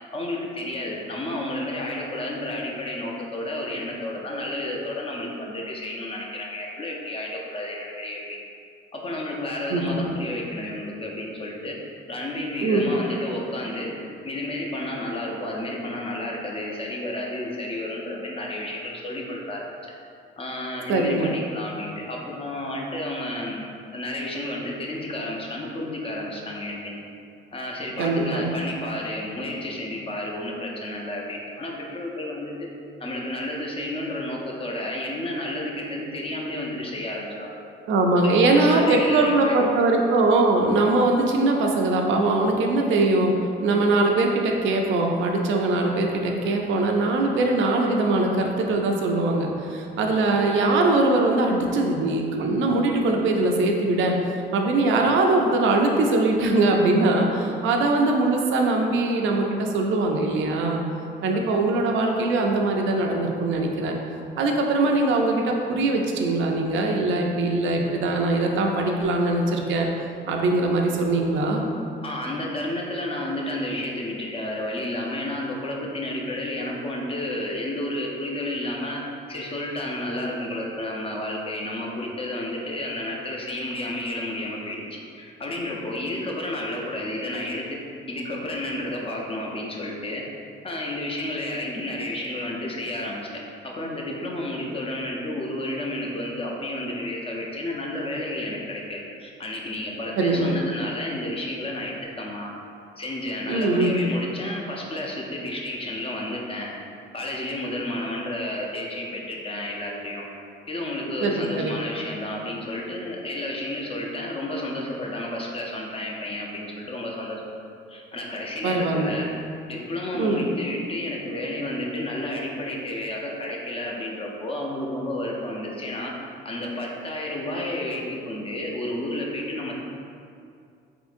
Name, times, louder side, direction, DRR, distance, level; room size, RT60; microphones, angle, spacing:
voice 1, 0.1-8.4 8.9-11.8 12.1-13.9 14.2-19.7 20.4-27.0 27.5-32.5 33.0-37.6 38.2-39.6 50.3-50.4 61.3-61.6 72.0-79.0 79.3-84.8 85.1-87.8 88.1-90.3 90.6-102.5 103.0-106.7 107.1-110.3 110.7-117.4 117.9-119.3 119.7-126.1 126.4-129.7, left 1 dB, 30° left, -1 dB, 0.5 m, -31 dB
voice 2, 9.7-10.1 12.6-12.9 20.9-21.3 28.0-28.5 37.9-43.3 43.6-54.2 54.5-60.8 61.2-63.9 64.4-69.9 70.3-71.6 100.2-100.6 103.5-104.0 111.2-111.8 118.6-119.1 120.1-120.4, right 2 dB, 75° right, 1 dB, 0.5 m, -22 dB
3.6 x 2.8 x 2.5 m, 2.5 s
cardioid pair, 90°, 20 cm